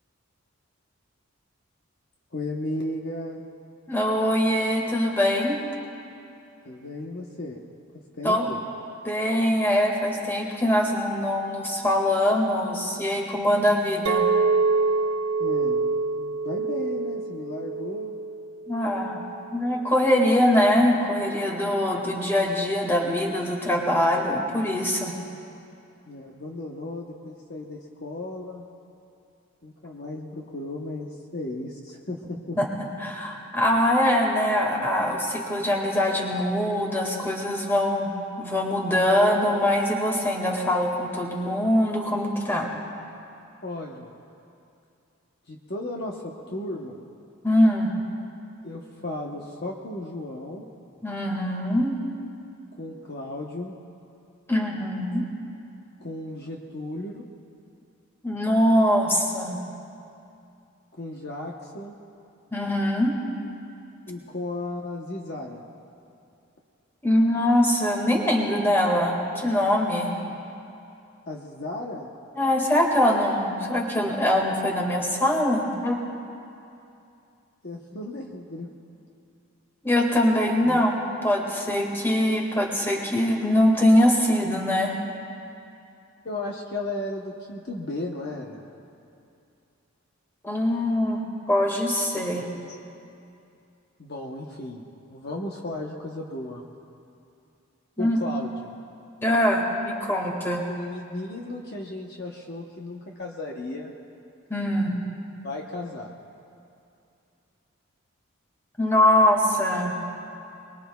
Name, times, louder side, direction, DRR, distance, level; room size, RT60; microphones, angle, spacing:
voice 1, 2.3-3.4 6.6-7.6 8.2-8.6 15.4-15.8 16.2-18.1 26.1-28.7 29.6-32.6 43.6-44.1 45.5-47.0 48.6-50.7 52.8-53.7 56.0-57.2 61.0-61.9 64.1-65.6 71.3-72.1 77.6-78.7 80.6-80.8 86.2-88.6 92.7-92.8 94.0-94.8 95.1-96.6 98.0-98.7 100.7-103.9 105.4-106.1, left 2 dB, 50° left, 0 dB, 0.9 m, -35 dB
voice 2, 3.9-5.6 8.2-8.5 9.0-14.2 18.7-19.2 19.5-25.2 32.6-42.7 47.4-47.9 51.0-52.0 54.5-55.3 58.2-59.6 62.5-63.1 67.0-70.2 72.3-76.0 79.8-85.0 90.4-91.2 91.5-92.5 98.0-98.2 99.2-100.6 104.5-105.0 108.8-110.0, left 1 dB, 10° left, -1 dB, 1.9 m, -23 dB
Chink clink, 14.1-19.3, right 4 dB, 60° right, 0.4 m, -26 dB
23.0 x 22.0 x 2.3 m, 2.6 s
head